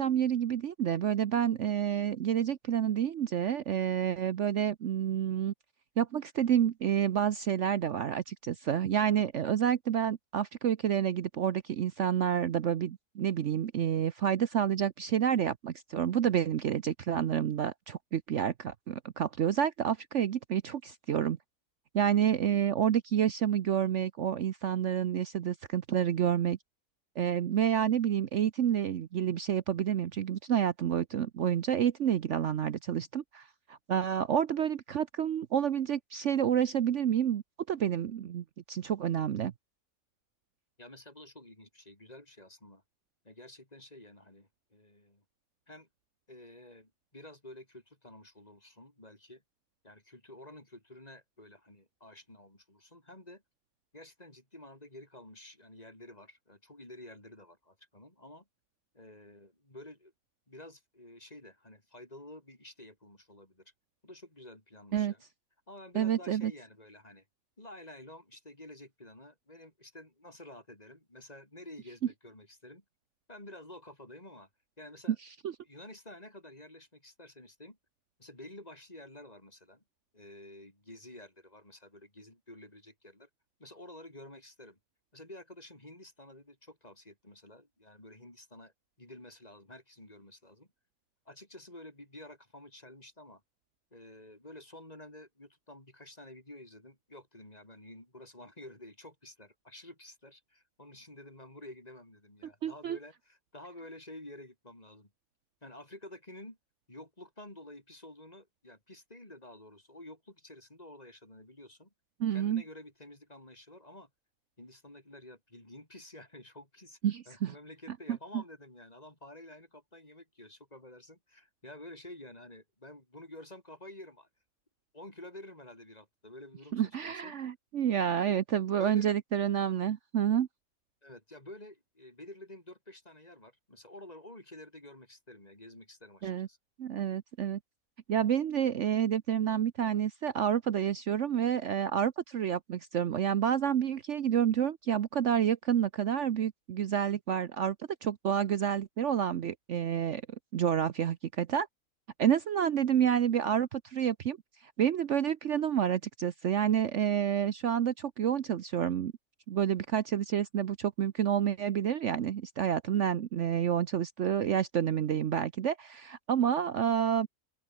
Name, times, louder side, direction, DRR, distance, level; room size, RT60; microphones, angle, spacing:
voice 1, 0.0-5.5 6.0-21.4 21.9-26.6 27.2-37.4 37.7-39.5 64.9-65.1 65.9-66.5 102.6-103.0 112.2-112.6 117.0-117.5 126.7-130.5 136.2-136.5 136.8-137.6 138.1-147.8 148.0-150.2 150.5-151.7 152.2-154.4 154.6-159.1 159.5-167.3, right 9 dB, 60° right, 1.0 m, -29 dB
voice 2, 40.8-42.8 43.2-45.2 45.7-45.9 46.3-49.4 49.8-53.4 53.9-58.5 58.9-60.1 60.5-63.7 64.0-65.2 65.7-67.2 67.6-72.8 73.3-74.5 74.8-75.2 75.6-77.8 78.2-79.8 80.1-83.3 83.6-84.8 85.1-90.7 91.3-93.4 93.9-105.1 105.6-106.6 106.9-111.9 112.3-114.1 114.6-117.0 117.3-124.3 124.9-127.3 128.0-128.4 128.8-129.1 131.0-136.6, left 1 dB, 25° left, 4.7 m, -50 dB
open air
omnidirectional pair, 1.5 m